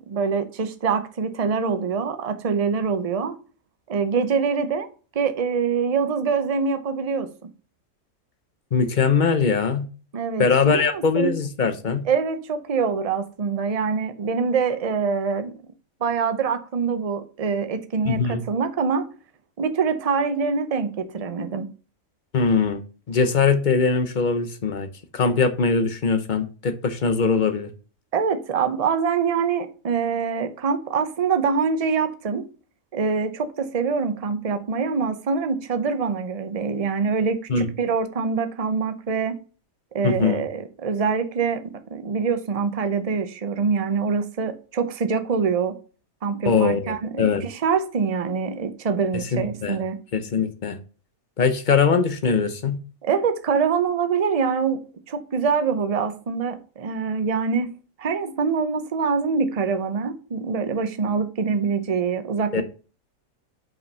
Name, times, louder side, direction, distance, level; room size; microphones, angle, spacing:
voice 1, 0.0-3.4 3.9-4.9 5.1-7.3 10.1-11.3 12.0-15.5 16.0-19.1 19.6-21.7 28.1-32.5 32.9-39.4 39.9-45.8 46.2-50.0 53.0-54.8 55.1-57.7 58.0-62.6, right 5 dB, 35° right, 0.7 m, -24 dB
voice 2, 8.7-9.9 10.4-12.0 18.0-18.4 22.3-22.8 23.1-27.7 37.5-37.7 40.0-40.4 46.4-47.4 49.1-49.8 50.1-50.8 51.4-52.8 62.5-62.6, left 5 dB, 40° left, 0.8 m, -21 dB
5.5 x 5.3 x 5.5 m
omnidirectional pair, 1.5 m